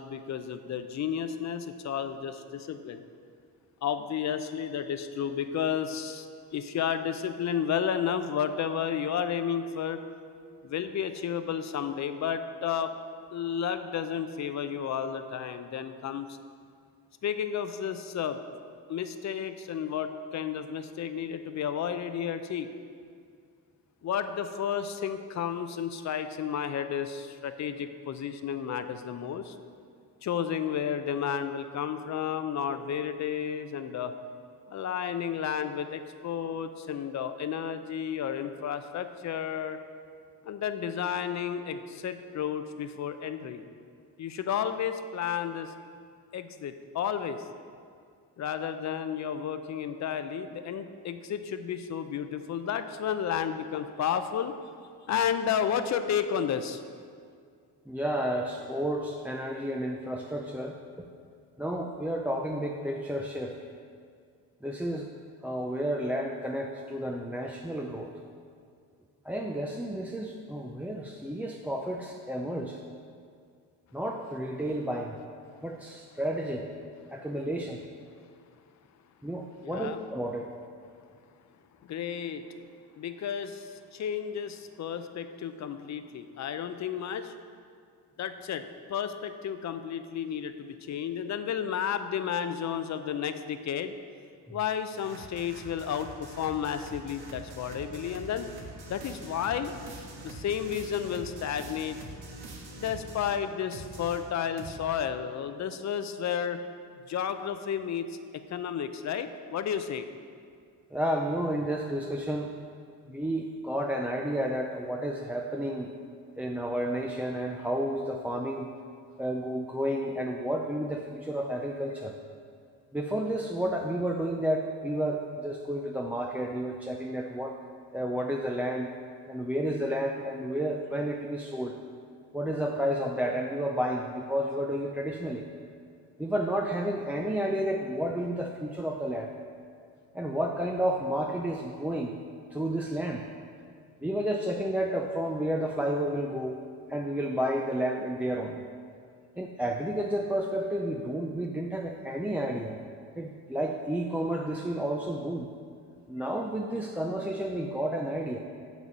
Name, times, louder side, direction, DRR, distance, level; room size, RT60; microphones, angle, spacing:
voice 1, 0.0-3.0 3.8-10.0 10.6-12.9 13.3-16.4 17.2-18.4 18.9-22.7 24.0-29.6 30.2-34.1 34.7-39.8 40.4-43.7 44.2-45.7 46.3-47.5 48.4-54.5 55.1-56.8 79.6-80.0 81.8-82.5 83.0-87.3 88.2-93.9 94.5-98.5 98.9-99.7 100.2-102.0 102.8-106.6 107.1-108.2 108.5-110.1, left 8 dB, 45° left, 9 dB, 0.6 m, -32 dB
voice 2, 57.9-61.1 61.6-63.6 64.6-65.1 65.4-68.1 69.2-72.8 73.9-75.2 75.6-76.7 77.1-77.9 79.2-80.5 94.5-94.6 110.9-112.6 113.1-115.9 116.4-118.7 119.2-122.2 122.9-127.6 127.9-128.9 129.3-131.8 132.3-135.5 136.2-139.3 140.1-142.2 142.5-143.2 144.0-146.6 146.9-148.6 149.4-152.8 153.2-155.5 156.1-158.4, equal, 5° right, 0 dB, 0.4 m, -31 dB
sound 1, 94.9-103.4 103.7-104.8, right 2 dB, 70° right, 1.5 m, -44 dB
7.1 x 6.1 x 5.3 m, 2.2 s
cardioid pair, 90°, 40 cm